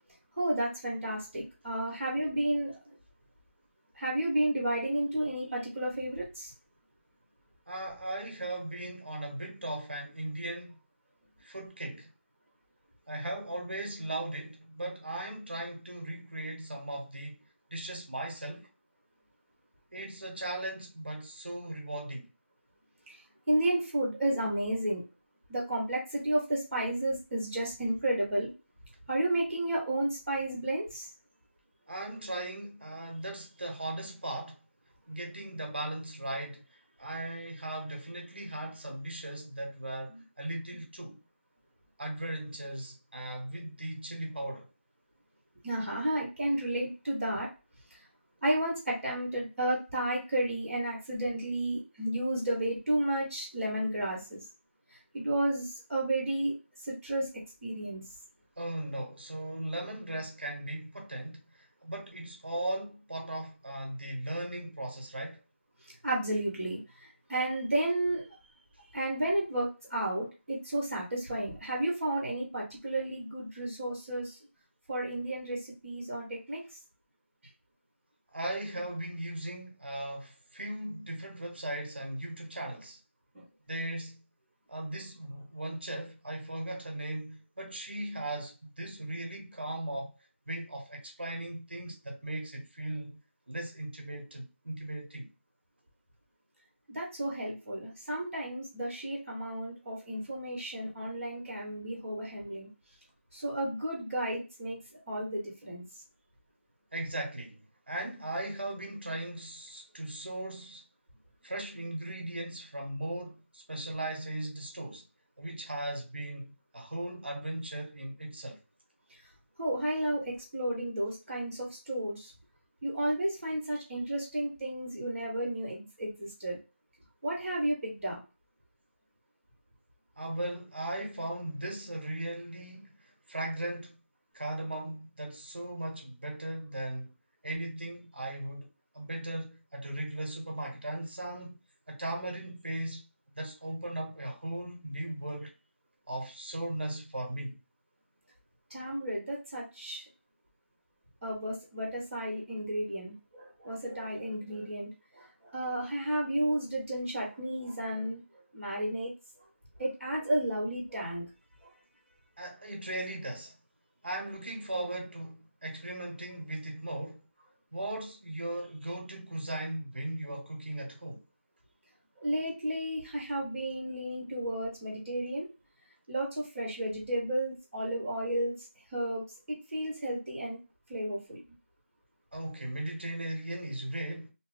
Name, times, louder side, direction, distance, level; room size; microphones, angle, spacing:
voice 1, 0.4-2.7 3.9-6.5 23.5-25.0 25.5-28.5 29.1-31.1 40.1-40.2 40.7-40.8 45.6-47.5 48.4-54.4 55.1-56.5 56.8-57.3 57.6-58.0 66.0-68.2 68.9-74.4 74.9-76.6 83.3-83.4 96.9-102.7 103.3-104.8 105.1-105.8 119.6-122.3 122.8-126.6 127.2-128.2 148.7-150.0 151.2-154.9 155.1-158.2 158.5-159.1 159.8-161.2 172.2-175.5 176.1-178.6 178.9-179.2 179.5-180.6 180.9-181.4, right 1 dB, ahead, 0.6 m, -32 dB
voice 2, 7.7-10.8 11.4-12.1 13.1-17.4 17.7-18.7 19.9-22.3 31.9-34.6 35.1-41.2 42.0-44.7 58.6-65.4 78.3-83.0 83.7-84.2 84.7-90.1 90.5-93.2 93.5-95.3 106.9-107.6 107.9-110.8 111.4-115.1 115.4-118.6 130.2-134.0 134.3-137.1 137.4-138.7 138.9-141.6 141.9-143.0 143.4-145.5 146.1-147.6 162.4-163.6 164.0-167.2 167.7-171.2 182.3-184.3, right 1 dB, 55° right, 1.0 m, -37 dB
2.8 x 2.1 x 3.6 m
figure-of-eight pair, 180°, 7 cm